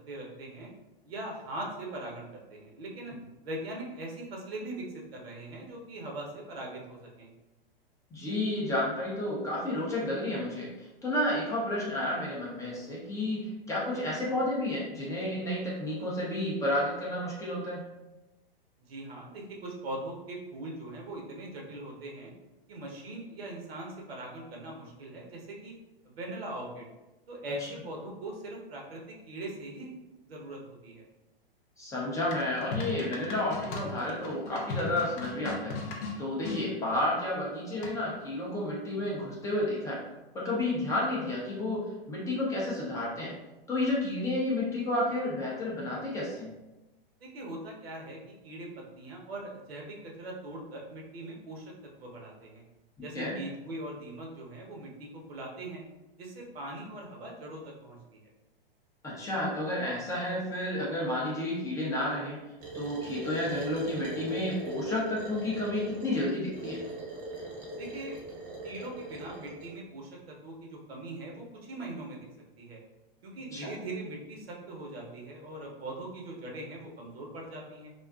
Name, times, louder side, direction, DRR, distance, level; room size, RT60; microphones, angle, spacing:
voice 1, 0.1-0.7 1.1-3.1 3.4-7.3 18.9-22.3 22.7-25.7 26.0-26.9 27.3-29.9 30.3-31.1 47.2-48.2 48.4-52.6 53.0-55.8 56.2-58.3 67.8-68.2 68.6-72.2 72.6-72.8 73.2-77.9, right 1 dB, 80° right, -1 dB, 0.8 m, -41 dB
voice 2, 8.1-17.8 31.8-40.0 40.3-43.4 43.7-46.5 53.1-53.4 59.0-62.4 62.7-66.8 73.5-73.7, left 1 dB, 10° left, -5 dB, 0.3 m, -31 dB
sound 1, 32.3-36.6 37.8-38.2, left 3 dB, 60° left, 0.6 m, -38 dB
sound 2, 62.6-69.7, right 2 dB, 30° right, 0.6 m, -40 dB
2.4 x 2.4 x 2.3 m, 1.0 s
hypercardioid pair, 115°, 30 cm